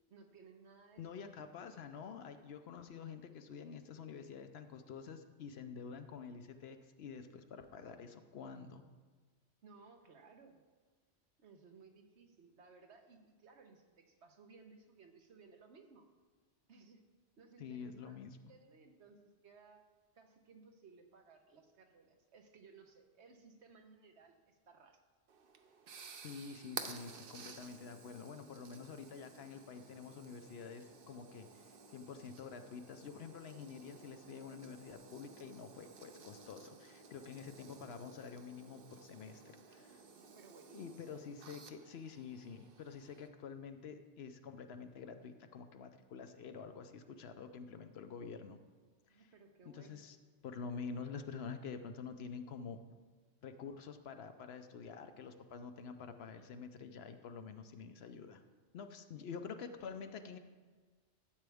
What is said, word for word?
No tienen nada de No, y eso. acá pasa, ¿no? Hay- yo he conocido gente que estudia en estas universidades tan costosas y se endeudan con el ICETEX y después para pagar eso, ¿cuándo? No, claro. Eso es muy difícil, la verdad. Y, y claro, el ICETEX va subiendo y subiendo y subiendo lo mismo. Los Sí, es intereses lo van mismo. subiendo y entonces queda casi que imposible pagar las carreras. Es que yo no sé, el sistema en general está raro. Sí, sí, sí, estoy completamente de acuerdo. Bueno, por lo menos ahorita ya acá en el país tenemos universidades como que cien por ciento gratuitas. Yo, por ejemplo, la ingeniería sí la estudié en una universidad pública y no fue pues costoso. Creo que en ese tiempo pagaba un salario mínimo por semestre. Pero Y pero buenísimo. sí sé que, sí, sí, sí, pero sí sé que actualmente es completamente gratuita, como que matrícula cero o algo así he escuchado que implementó el gobierno. Ay, pero qué bueno. Entonces, por lo menos las personas que de pronto no tienen como recursos para, para estudiar, que los papás no tengan para pagar el semestre ya y por lo menos tienen esa ayuda. No, pues yo creo que actualmente aquí en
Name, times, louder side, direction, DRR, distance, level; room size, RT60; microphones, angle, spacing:
voice 1, 0.1-1.5 9.6-10.6 11.4-16.0 16.7-17.0 17.4-18.2 18.5-19.8 20.1-25.0 40.1-41.2 49.1-50.0, right 4 dB, 70° right, 5 dB, 1.2 m, -60 dB
voice 2, 1.0-8.8 17.6-18.4 26.2-40.0 40.7-48.6 49.1-49.3 49.7-50.2 50.4-52.8 53.4-58.4 58.7-60.4, left 6 dB, 65° left, 8 dB, 0.9 m, -48 dB
Electric welding with tig - Full cycle, 25.3-43.3, right 5 dB, 55° right, 0.9 m, -54 dB
13.0 x 8.0 x 3.5 m, 1.4 s
omnidirectional pair, 1.2 m